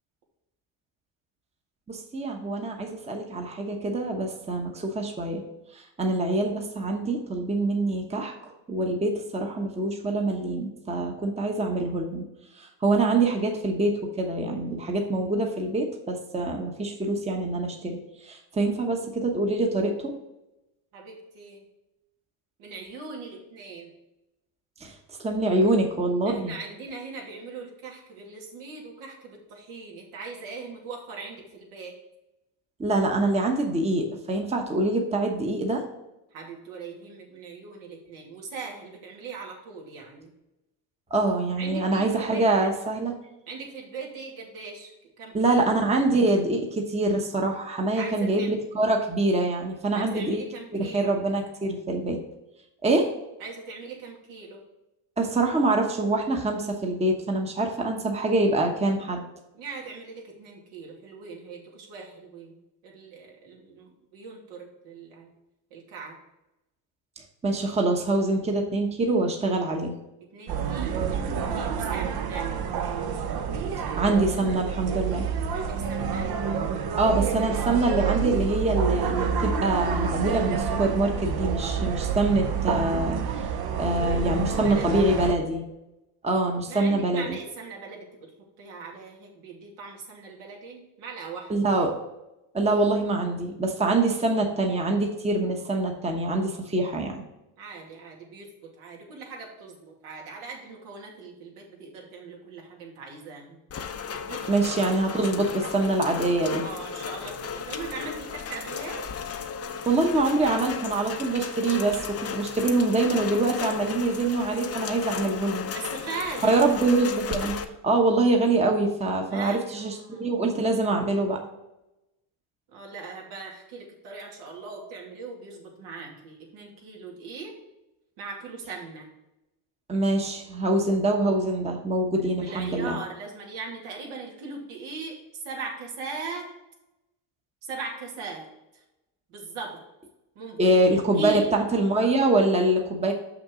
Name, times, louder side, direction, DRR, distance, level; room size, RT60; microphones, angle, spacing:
voice 1, 1.9-5.4 5.7-12.2 12.6-18.0 18.2-20.1 24.8-24.9 25.2-26.5 32.8-35.8 41.1-43.1 45.3-50.4 50.8-52.2 52.8-53.1 55.2-59.3 67.4-69.9 74.0-75.3 77.0-83.2 83.7-85.6 86.2-87.3 91.5-92.0 92.5-97.2 104.5-106.7 109.9-115.7 116.4-117.6 117.8-121.4 129.9-133.0 140.6-143.1, right 2 dB, 15° right, 2 dB, 1.0 m, -25 dB
voice 2, 20.9-21.6 22.6-23.9 26.3-31.9 36.3-40.3 41.6-42.7 43.5-45.6 47.9-48.5 49.9-51.1 53.4-54.6 59.5-62.6 62.8-65.3 65.7-66.2 70.3-72.5 75.5-76.3 84.6-85.0 85.3-85.4 86.7-88.3 88.6-91.5 97.6-103.6 104.1-104.6 106.6-109.1 115.7-116.7 119.3-120.5 122.7-127.5 128.2-129.1 132.1-136.5 137.6-138.5 138.7-138.8 139.3-139.8 140.4-140.8 141.1-141.6, right 4 dB, 75° right, -1 dB, 2.5 m, -39 dB
sound 1, 70.5-85.3, right 7 dB, 50° right, 0.8 m, -28 dB
Rain, 103.7-117.7, left 7 dB, 30° left, 0.7 m, -35 dB
6.5 x 6.1 x 3.7 m, 0.93 s
cardioid pair, 125°, 49 cm